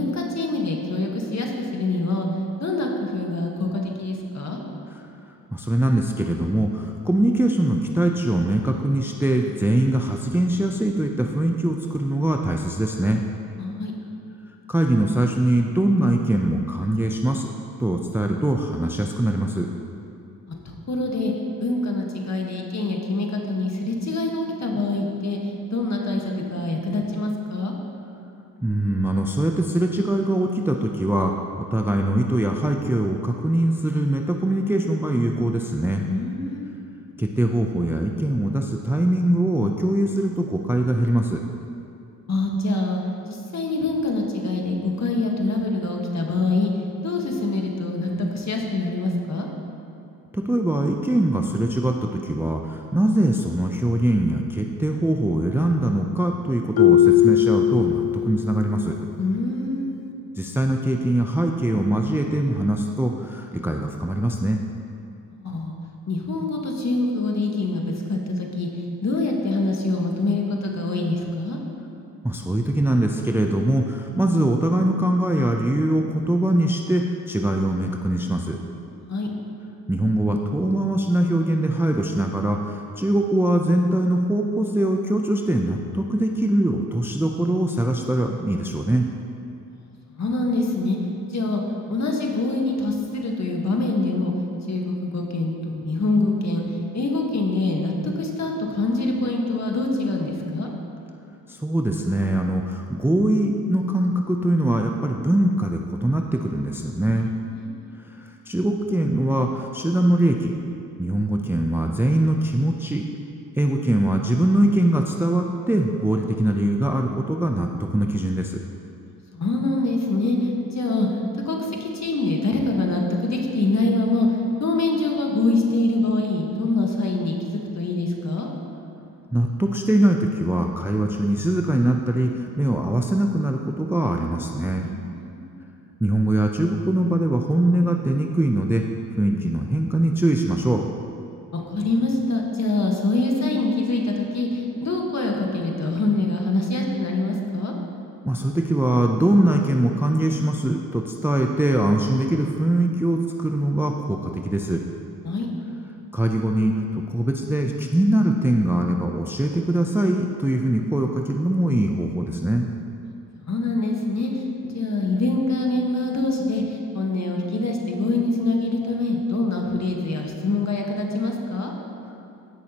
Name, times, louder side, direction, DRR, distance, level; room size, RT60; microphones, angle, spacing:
voice 1, 0.0-2.3 2.6-4.6 13.6-13.9 20.5-21.3 21.6-27.7 36.1-36.8 42.3-43.0 43.2-46.7 47.0-49.5 59.2-59.9 65.4-65.7 66.1-71.6 79.0-79.3 90.1-91.0 91.2-91.6 91.9-94.3 94.7-96.6 96.9-100.7 107.1-107.9 119.3-127.4 127.7-128.5 134.8-135.6 141.5-147.7 155.2-155.5 163.4-171.7, left 2 dB, 45° left, 1 dB, 1.6 m, -25 dB
voice 2, 5.5-13.2 14.7-17.5 17.8-19.7 28.6-31.3 31.6-36.0 37.2-41.4 50.3-58.9 60.4-64.6 72.2-78.6 79.9-89.1 101.5-107.3 108.1-110.5 111.0-113.0 113.5-118.6 129.3-134.9 136.0-138.8 139.2-140.9 148.2-154.8 156.1-162.7, right 1 dB, 5° right, 2 dB, 0.6 m, -22 dB
Marimba xylophone, 56.8-58.5, left 13 dB, 65° left, 0.8 m, -17 dB
16.0 x 6.3 x 3.0 m, 2.6 s
supercardioid pair, 55°, 39 cm